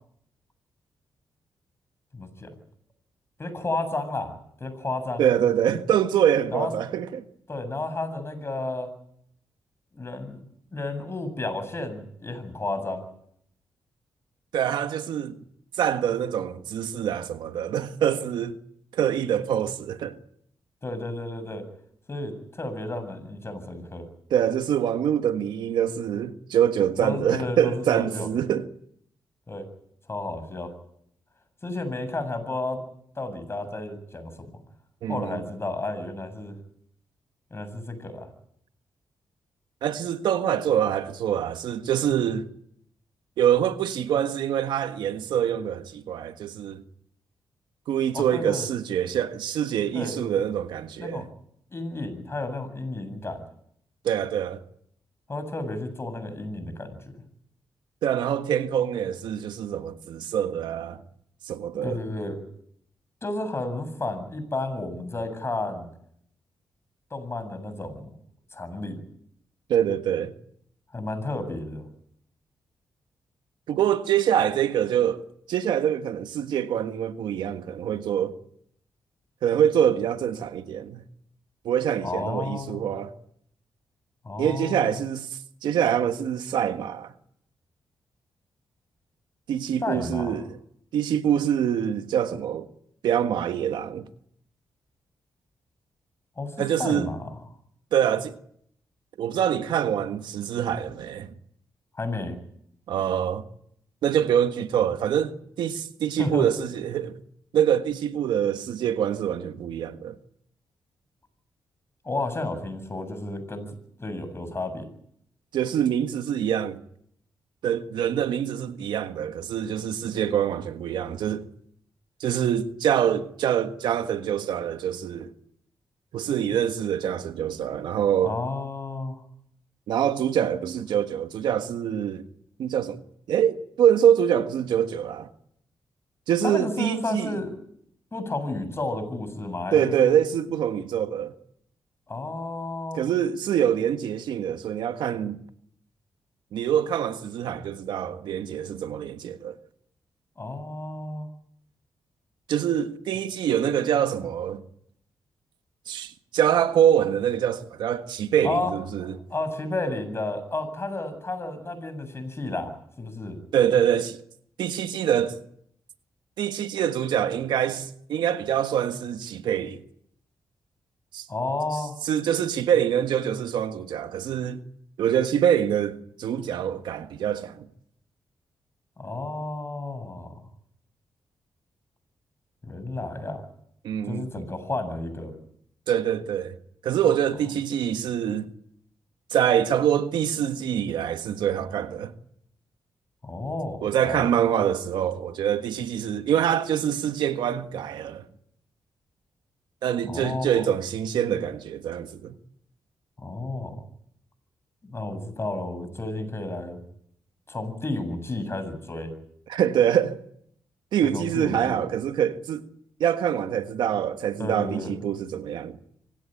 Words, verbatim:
怎么讲？比较夸张啦，比较夸张。对对对，动作也很夸张。对，然后他的那个人人物表现也很夸张。对啊，他就是站的那种姿势啊什么的，都是特意的 pose。对对对对对，所以特别让人印象深刻。对啊，就是网络的迷因都是九九站的站姿。对，超好笑。之前没看还不知道到底大家在讲什么，后来才知道，哎、嗯啊，原来是原来是这个啊。那、啊、其实动画做的还不错啊，是就是有人会不习惯，是因为它颜色用的很奇怪，就是故意做一个视觉像、哦、视觉艺术的那种感觉。那种阴影，它有那种阴影感。对啊，对啊。它会特别去做那个阴影的感觉。对啊，然后天空也是就是什么紫色的啊。什么的，对对对，就是很反一般我们在看动漫的那种常理。对对对，还蛮特别的。不过接下来这个就，接下来这个可能世界观因为不一样，可能会做，可能会做的比较正常一点，不会像以前那么艺术化。哦、因为接下来是接下来他们是赛马，第七部是。第七部是叫什么？彪马野狼。哦，它就是，对啊，我不知道你看完《石之海》了没？还没。呃，那就不用剧透了。反正第第七部的世界，那个第七部的世界观是完全不一样的。我好像有听说，就是跟对有有差别。就是名字是一样。的人的名字是一样的，可是就是世界观完全不一样，就是就是叫叫 Jonathan Joestar 的，就是不是你认识的 Jonathan Joestar， 然后、哦、然后主角也不是 JoJo， 主角是那叫什么？哎，不能说主角不是 JoJo 啦，就是第一季不同宇宙的故事吗？对对，类似不同宇宙的哦，可是是有连结性的，所以你要看。你如果看完《石之海》就知道连结是怎么连结的。哦，就是第一季有那个叫什么，教他波纹的那个叫什么？叫齐贝林是不是？哦，齐贝林的哦，他的他的那边的亲戚啦，是不是？对对对，第七季的第七季的主角应该是应该比较算是齐贝林。哦，是就是齐贝林跟JoJo是双主角，可是我觉得齐贝林的主角感比较强。哦，原来啊，嗯，就是整个换了一个。对对对，可是我觉得第七季是在差不多第四季以来是最好看的。哦，我在看漫画的时候，我觉得第七季是因为它就是世界观改了，那你就就有一种新鲜的感觉，这样子的。哦。那我知道了，我最近可以来从第五季开始追。对，第五季是还好，可是可是要看完才知道，才知道第七部是怎么样。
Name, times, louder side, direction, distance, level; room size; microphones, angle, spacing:
voice 1, 2.1-2.5 3.4-5.3 6.5-6.7 7.5-8.9 9.9-10.4 10.7-13.0 20.8-21.6 22.1-24.0 27.0-28.3 29.5-29.6 30.1-30.7 31.6-32.8 33.2-34.5 35.1-36.5 37.5-38.3 48.1-48.6 49.9-50.2 51.0-51.3 51.7-53.4 55.3-57.0 61.8-62.4 63.2-65.9 67.1-68.0 68.5-69.0 70.9-71.8 82.0-82.8 84.2-85.0 89.8-90.4 96.4-97.3 102.0-102.3 106.2-106.4 112.0-114.9 128.2-129.2 136.4-137.5 138.1-140.2 142.1-143.1 150.4-151.3 158.4-158.7 159.0-163.4 171.3-172.0 179.0-180.4 182.6-183.4 184.0-185.3 193.2-194.3 200.0-200.7 203.2-203.8 204.8-206.8 207.5-209.1 211.0-211.8 214.4-214.9, left 2 dB, 35° left, 7.7 m, -32 dB
voice 2, 5.2-7.2 14.5-15.4 15.8-18.6 18.9-20.2 24.3-28.7 35.0-35.4 39.8-42.4 43.4-46.8 47.9-51.3 54.0-54.6 58.0-61.0 61.4-62.0 69.7-70.3 73.7-75.2 75.5-78.4 79.4-81.0 81.6-83.1 84.4-85.3 85.6-87.1 89.5-90.6 90.9-92.7 93.0-94.1 96.6-97.1 97.9-98.3 99.2-101.3 102.9-103.4 104.0-107.2 107.5-110.2 115.5-116.8 117.6-121.5 122.2-125.3 126.1-128.4 129.9-132.2 132.6-133.0 133.3-135.3 136.3-137.4 139.7-141.3 142.9-145.4 146.5-149.6 152.5-154.6 155.9-159.2 163.5-164.2 164.6-165.4 166.4-169.8 171.1-171.3 172.0-174.6 175.0-177.7 183.8-184.3 185.9-186.6 186.8-188.5 189.3-192.1 193.8-198.2 199.8-202.4 209.5-210.2 210.9-212.6 213.0-215.8, right 9 dB, 85° right, 1.5 m, -25 dB
25.5 x 17.5 x 9.1 m
supercardioid pair, 55°, 8 cm